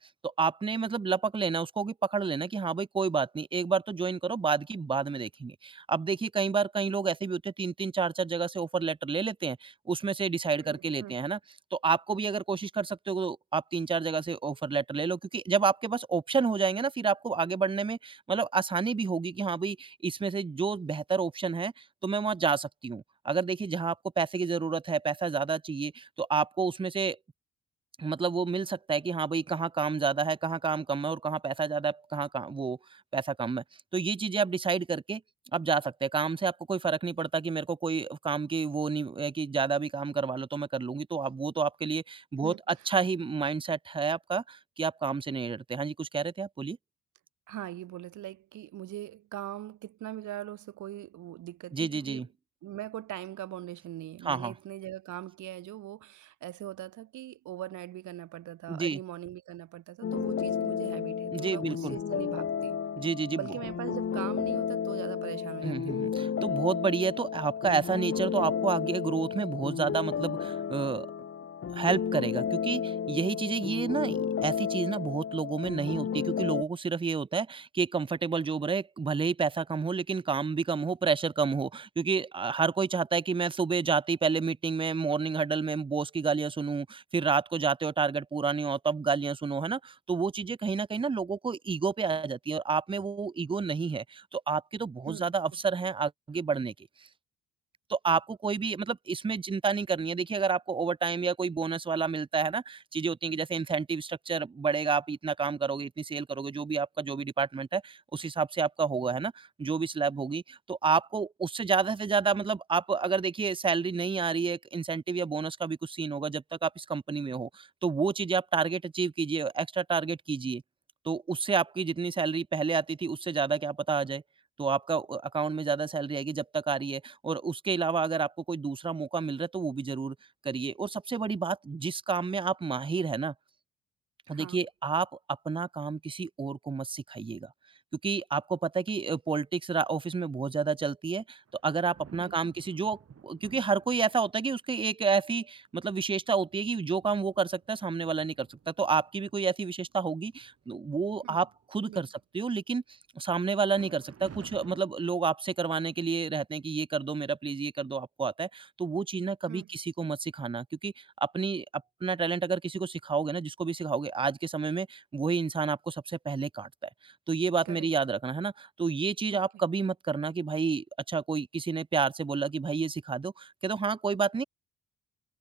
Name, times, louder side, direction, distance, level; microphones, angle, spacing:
voice 1, 0.2-11.4 11.7-27.2 28.0-33.6 33.9-35.2 35.5-46.8 51.7-52.3 54.2-54.5 58.7-59.0 61.3-62.0 63.0-63.4 65.6-71.1 71.7-96.7 97.9-120.6 121.0-124.2 124.6-130.1 130.4-133.3 134.3-137.5 138.0-152.8 153.2-161.6 162.0-174.4, right 5 dB, 15° right, 0.5 m, -30 dB
voice 2, 10.6-11.1 42.4-42.6 47.5-52.3 52.6-62.8 63.3-66.0 95.1-95.2 134.3-134.6 142.1-142.3 151.2-151.4 151.9-152.1 159.5-159.7 167.6-167.9 169.3-169.4, right 13 dB, 75° right, 1.3 m, -41 dB
sound 1, 60.0-76.6, left 7 dB, 45° left, 2.3 m, -32 dB
sound 2, 141.5-144.5 145.1-145.3 145.7-149.4 149.9-150.0 150.3-150.7 151.1-151.9 153.7-154.8, right 8 dB, 50° right, 7.9 m, -53 dB
cardioid pair, 90°, 30 cm